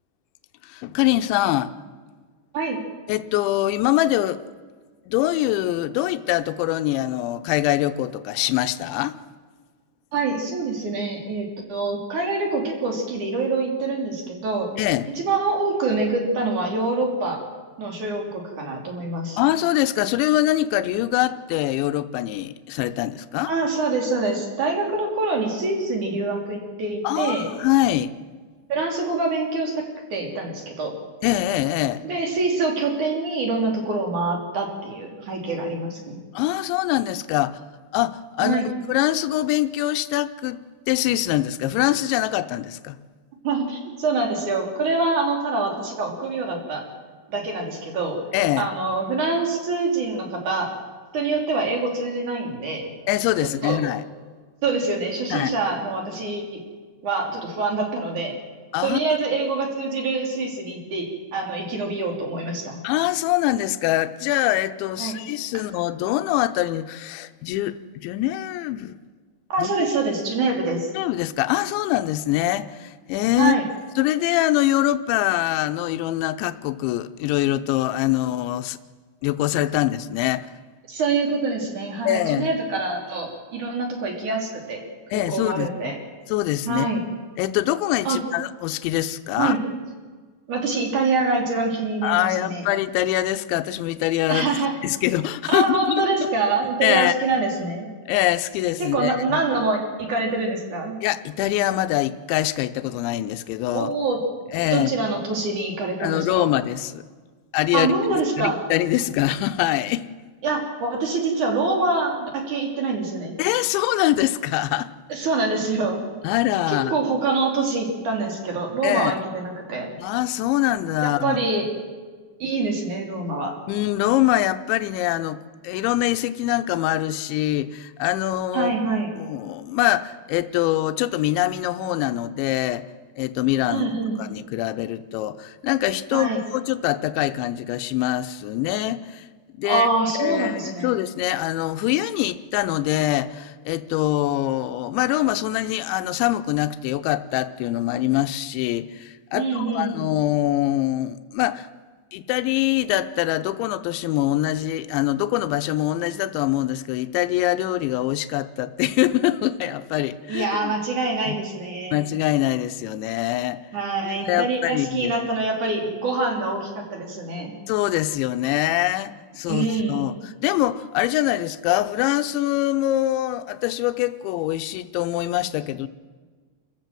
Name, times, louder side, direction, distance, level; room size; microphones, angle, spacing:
voice 1, 0.6-1.7 3.1-4.4 5.1-9.2 14.8-15.1 19.4-23.5 27.0-28.1 31.2-32.0 36.3-37.6 37.9-38.6 38.9-40.6 40.9-43.0 48.3-48.7 53.1-54.0 55.3-55.5 58.7-59.0 62.8-69.0 69.6-69.7 70.9-73.6 74.0-78.8 79.2-80.5 82.1-82.5 85.1-85.9 86.3-86.9 87.4-89.5 92.0-96.3 96.8-97.1 98.1-99.4 101.0-103.9 104.5-104.9 106.0-107.0 107.5-107.9 108.4-110.1 113.4-114.9 116.2-117.0 118.8-119.2 120.0-121.4 123.7-125.4 125.6-128.7 129.2-132.9 133.2-133.9 134.2-139.3 139.6-139.9 140.1-151.7 152.1-160.8 161.3-161.4 161.9-163.6 164.3-165.1 167.7-175.9, left 15 dB, 80° left, 2.9 m, -23 dB
voice 2, 10.1-14.7 15.2-17.4 17.8-19.4 23.5-27.5 28.7-29.8 30.1-30.9 32.0-36.2 38.4-38.7 43.4-46.9 47.3-48.2 48.6-50.7 51.1-52.9 53.6-53.8 54.6-56.4 57.0-58.3 58.8-62.8 65.0-65.2 69.5-70.9 73.4-73.7 80.9-84.8 85.1-86.0 86.7-87.0 88.0-88.2 89.4-89.6 90.5-92.7 94.3-94.7 95.5-97.9 98.8-101.0 103.7-106.5 107.7-108.6 110.4-113.4 115.1-116.0 116.7-119.9 121.0-121.7 122.4-123.6 128.5-129.1 133.7-134.2 136.1-136.4 139.6-141.0 149.3-149.9 160.3-162.0 163.7-167.5 169.5-170.1, right 3 dB, 45° right, 4.1 m, -25 dB
27.5 x 14.5 x 7.6 m
omnidirectional pair, 5.7 m